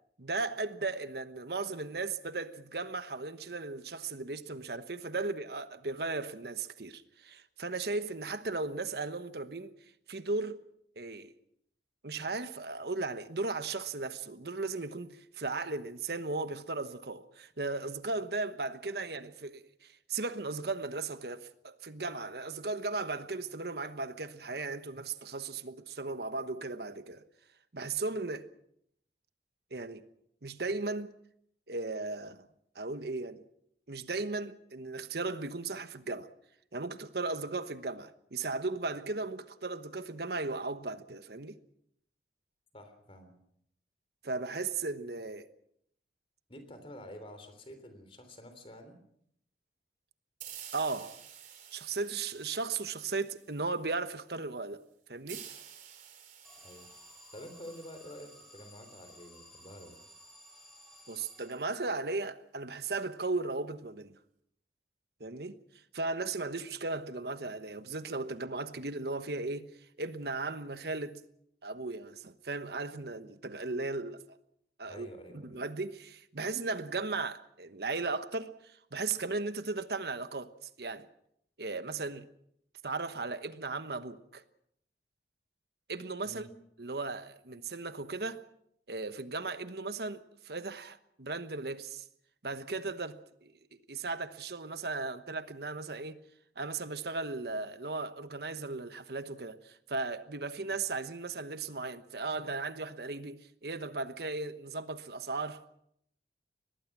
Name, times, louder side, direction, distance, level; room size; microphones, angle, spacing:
voice 1, 0.2-9.7 10.1-10.6 11.0-11.3 12.0-27.2 27.7-28.5 29.7-30.0 30.4-31.2 31.7-32.5 32.7-33.4 33.9-36.3 36.7-41.6 44.2-45.5 50.7-51.2 51.7-54.8 55.1-55.5 61.1-64.2 65.2-65.6 65.9-69.7 70.0-71.2 71.6-74.2 74.8-75.1 75.3-80.5 80.8-81.1 81.6-82.3 82.8-84.4 85.9-86.5 86.8-88.4 88.9-92.0 92.4-93.5 93.9-96.2 96.6-105.7, right 3 dB, 65° right, 1.1 m, -36 dB
voice 2, 42.7-43.3 46.5-49.0 56.6-56.9 57.3-60.0 74.9-75.6 86.3-86.5, equal, 30° left, 3.5 m, -49 dB
sound 1, 50.4-53.8 55.3-58.8, right 9 dB, 45° right, 3.4 m, -51 dB
Alarm, 56.4-62.0, equal, ahead, 7.1 m, -55 dB
23.0 x 19.5 x 6.1 m
head